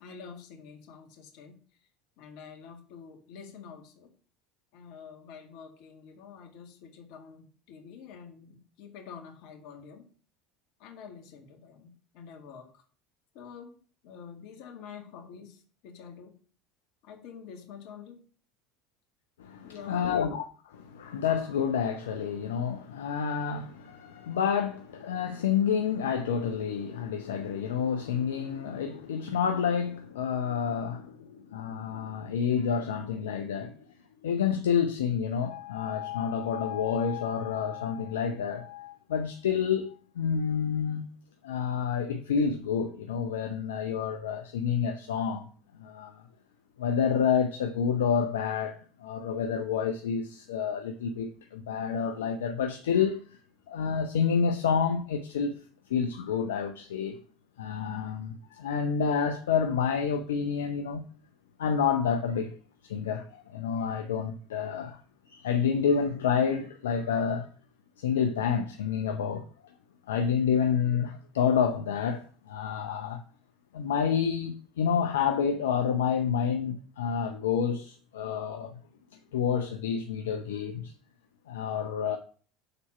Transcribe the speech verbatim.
I love singing songs still, and I love to listen also. Uh, while working, you know, I just switch it on T V and keep it on a high volume, and I listen to them and I work. So uh, these are my hobbies which I do. I think this much only. Yeah. Uh, that's good actually, you know. Uh, but uh, singing, I totally disagree. You know, singing, it, it's not like uh, uh, age or something like that. You can still sing, you know. Uh, it's not about a voice or uh, something like that. But still, mm, uh, it feels good, you know, when uh, you're uh, singing a song. Uh, whether uh, it's a good or bad, or whether voice is a little bit bad or like that, but still uh, singing a song, it still f- feels good, I would say. Um, and as per my opinion, you know, I'm not that a big singer. You know, I don't uh, I didn't even tried like a single time singing about. I didn't even thought of that. Uh, my you know habit or my mind uh, goes uh, towards these video games or uh,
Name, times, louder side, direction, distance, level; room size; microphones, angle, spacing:
voice 1, 0.0-1.6 2.2-4.1 4.7-10.1 10.8-12.8 13.3-13.8 14.0-16.3 17.0-18.2 19.6-20.2, left 6 dB, 65° left, 1.9 m, -47 dB
voice 2, 19.4-33.8 34.2-41.0 41.4-45.5 45.8-46.2 46.8-53.2 53.7-55.6 55.9-57.2 57.6-61.0 61.6-62.5 62.8-65.0 65.3-67.5 68.0-69.4 70.1-73.2 73.7-78.8 79.3-80.9 81.5-82.2, left 7 dB, 80° left, 0.6 m, -29 dB
6.9 x 4.2 x 5.4 m
hypercardioid pair, 75°, 0 cm